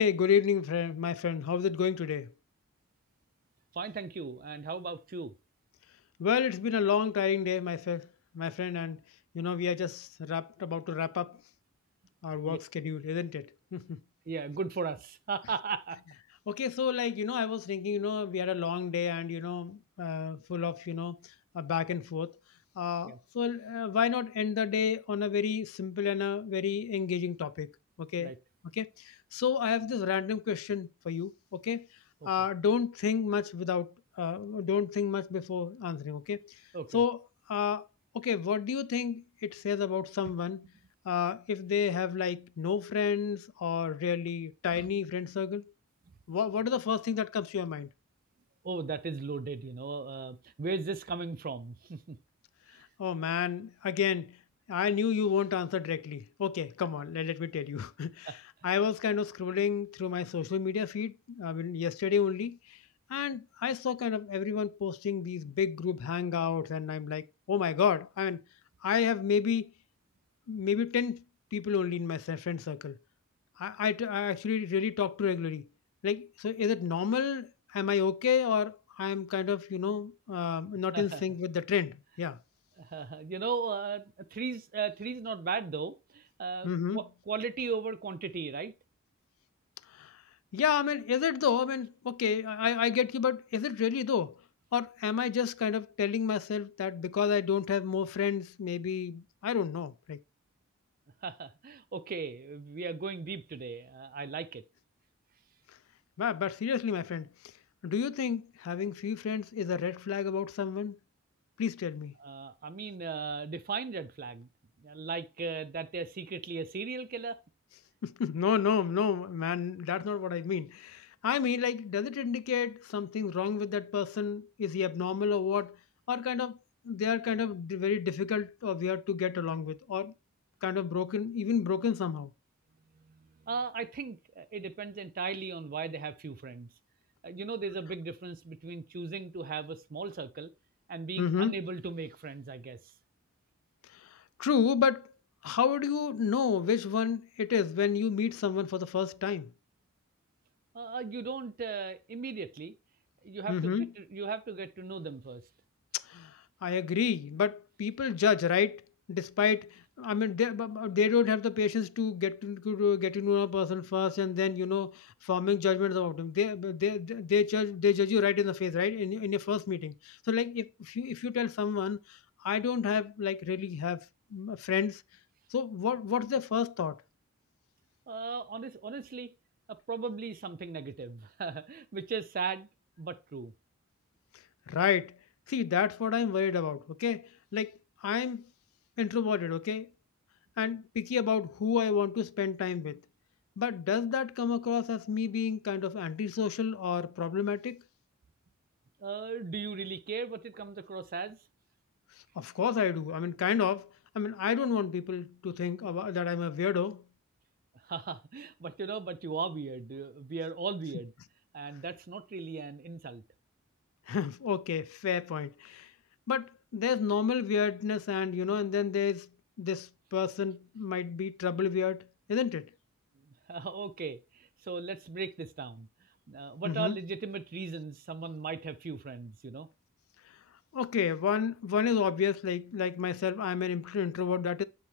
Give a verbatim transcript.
Hey, good evening, friend. My friend, how's it going today? Fine, thank you. And how about you? Well, it's been a long, tiring day, my friend, my friend, and you know we are just wrapped about to wrap up our work Ye- schedule, isn't it? Yeah, good for us. Okay, so like you know, I was thinking, you know, we had a long day and you know, uh, full of you know, uh, back and forth. Uh, Yeah. so uh, why not end the day on a very simple and a very engaging topic? Okay, Right. okay. So I have this random question for you. Okay, Okay. uh, don't think much without, uh, don't think much before answering. Okay, Okay. so uh, okay, what do you think it says about someone uh, if they have like no friends or really tiny friend circle? What, what are the first thing that comes to your mind? Oh, that is loaded, you know. Uh, where's this coming from? Oh man, again, I knew you won't answer directly. Okay, come on, let, let me tell you. I was kind of scrolling through my social media feed, I mean, yesterday only, and I saw kind of everyone posting these big group hangouts, and I'm like, oh my god, and I have maybe maybe ten people only in my se- friend circle. I, I, t- I actually really talk to regularly. Like, so is it normal? Am I okay? Or I'm kind of, you know, um, not in sync with the trend? Yeah. you know, uh, three's uh, three's not bad though. Uh, Mm-hmm. qu- quality over quantity, right? Yeah, I mean, is it though? I mean, okay, I, I get you, but is it really though? Or am I just kind of telling myself that because I don't have more friends, maybe, I don't know. Like, Okay, we are going deep today. Uh, I like it. but, but seriously, my friend, do you think having few friends is a red flag about someone? Please tell me. Uh, I mean, uh, define red flag, like uh, that they're secretly a serial killer. No, no, no, man, that's not what I mean. I mean, like, does it indicate something wrong with that person? Is he abnormal or what? Or kind of, they are kind of d- very difficult or weird to get along with, or kind of broken, even broken somehow. Uh, I think uh, it depends entirely on why they have few friends. Uh, you know, there's a big difference between choosing to have a small circle and being Mm-hmm. unable to make friends, I guess. True, but how do you know which one it is when you meet someone for the first time? Uh, uh, you don't uh, immediately. You have to get Mm-hmm. to, you have to get to know them first. I agree, but people judge, right? Despite, I mean, they, but- but they don't have the patience to get to, to get to know a person first, and then you know forming judgments about them. They they they judge they judge you right in the face, right in in your first meeting. So like if, if you if you tell someone, I don't have like really have mm, friends. So what what's their first thought? Uh, honest, honestly, uh, probably something negative, which is sad but true. Right. See, that's what I'm worried about. Okay, like I'm introverted. Okay, and picky about who I want to spend time with. But does that come across as me being kind of antisocial or problematic? Uh, do you really care what it comes across as? Of course I do. I mean, kind of. I mean, I don't want people to think about that I'm a weirdo. But you know, but you are weird. Uh, We are all weird, and that's not really an insult. Okay, fair point. But there's normal weirdness, and you know, and then there's this person might be trouble weird, isn't it? Okay, so let's break this down. Uh, what are Mm-hmm. legitimate reasons someone might have few friends? You know. Okay, one one is obvious, like like myself, I'm an intro- introvert. That is.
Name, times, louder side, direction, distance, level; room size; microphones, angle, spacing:
voice 1, 0.0-2.3 6.2-8.1 8.3-9.0 9.3-11.4 12.2-14.0 16.5-21.2 21.5-22.3 22.8-27.7 28.0-28.3 28.7-28.9 29.3-31.9 32.3-33.9 34.2-36.4 36.9-37.2 37.5-37.9 38.1-40.6 41.1-45.6 46.3-47.9 53.0-54.4 54.7-58.3 58.6-62.6 63.1-68.4 68.8-69.7 70.5-71.2 71.5-73.0 73.6-75.7 76.0-82.4 86.6-87.0 90.0-90.1 90.5-94.4 94.7-100.2 106.2-107.3 107.8-111.0 111.6-112.1 118.0-125.8 126.1-126.6 126.8-130.1 130.6-132.3 141.2-141.6 144.4-145.0 145.4-149.5 153.5-153.9 156.1-156.3 156.6-158.8 159.1-172.0 172.4-174.0 174.3-175.0 175.5-177.0 184.7-185.2 185.5-187.7 188.0-188.4 189.0-189.9 190.6-193.0 193.6-197.8 202.4-203.9 204.1-207.0 214.1-215.9 216.3-219.3 219.6-222.7 226.6-227.0 230.7-234.6, left 7 dB, 90° left, 0.4 m, -30 dB
voice 2, 3.7-5.3 12.4-12.6 14.3-16.0 23.0-23.2 28.2-28.4 32.2-32.3 36.7-37.0 44.7-44.9 48.6-52.2 58.3-58.4 80.9-81.2 82.8-88.7 101.2-104.6 112.2-114.5 114.8-117.4 133.1-136.7 137.2-140.5 140.9-142.8 150.7-152.8 153.2-155.4 178.1-179.3 179.7-182.7 183.0-183.5 199.0-201.4 207.8-211.1 211.5-213.2 223.5-225.9 226.3-229.7, right 5 dB, 45° right, 0.4 m, -37 dB
7.4 x 4.1 x 3.1 m
head